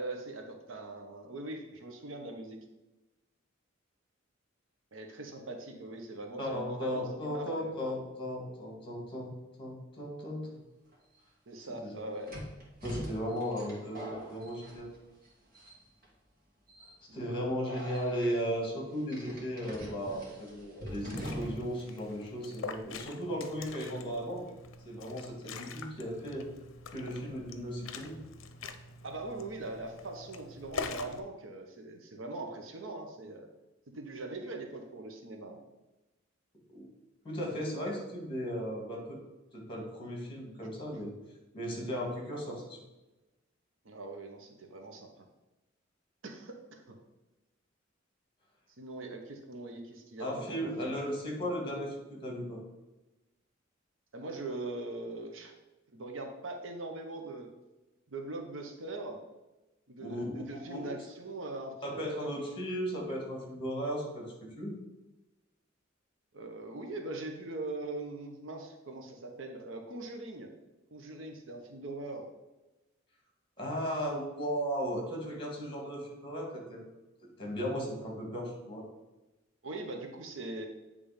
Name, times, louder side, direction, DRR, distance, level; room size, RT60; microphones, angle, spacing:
voice 1, 0.0-2.6 4.9-7.7 11.5-12.3 17.1-17.4 29.0-33.5 33.9-35.6 43.8-45.2 46.2-47.0 48.8-51.0 54.1-55.5 55.9-57.5 58.1-59.2 59.9-62.5 66.3-70.5 70.9-72.3 77.7-77.8 79.6-80.7, right 2 dB, 75° right, 4 dB, 0.9 m, -41 dB
voice 2, 6.4-9.3 9.6-10.6 11.8-11.9 12.8-14.9 17.1-24.4 24.8-26.5 26.9-28.2 36.7-36.8 37.2-39.2 39.5-41.1 41.5-42.8 50.2-52.6 60.0-60.9 61.8-64.7 73.6-76.8 77.4-78.8, equal, 25° left, -1 dB, 2.1 m, -36 dB
sound 1, 10.9-11.0 12.3-15.3 15.5-16.0 16.7-16.9 17.7-18.3 19.1-21.8 22.1-22.2 23.4-23.7, equal, 45° right, 2.0 m, -43 dB
Liquid, 20.9-31.2, left 4 dB, 80° left, 0.6 m, -44 dB
8.7 x 3.4 x 5.1 m, 1.0 s
head